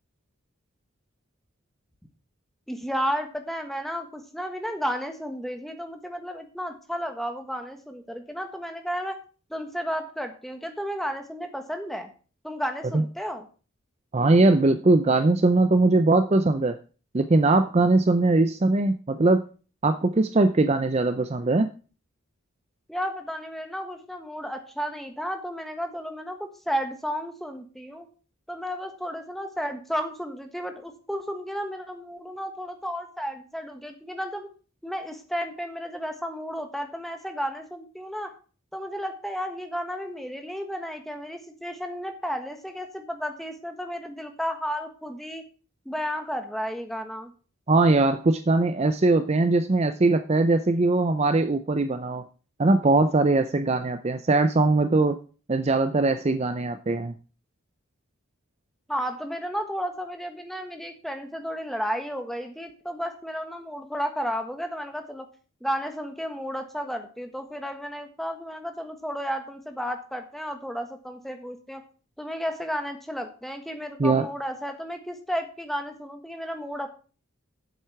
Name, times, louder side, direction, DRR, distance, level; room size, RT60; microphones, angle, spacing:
voice 1, 2.7-9.2 9.5-12.1 12.4-13.5 22.9-28.1 28.5-34.5 34.8-38.3 38.7-45.4 45.8-47.3 58.9-65.3 65.6-71.8 72.2-76.9, equal, ahead, 6 dB, 1.3 m, -33 dB
voice 2, 14.1-16.8 17.1-19.4 19.8-21.7 47.7-52.2 52.6-55.2 55.5-57.1 74.0-74.3, right 2 dB, 30° right, 10 dB, 0.5 m, -21 dB
8.0 x 7.8 x 5.8 m, 0.38 s
head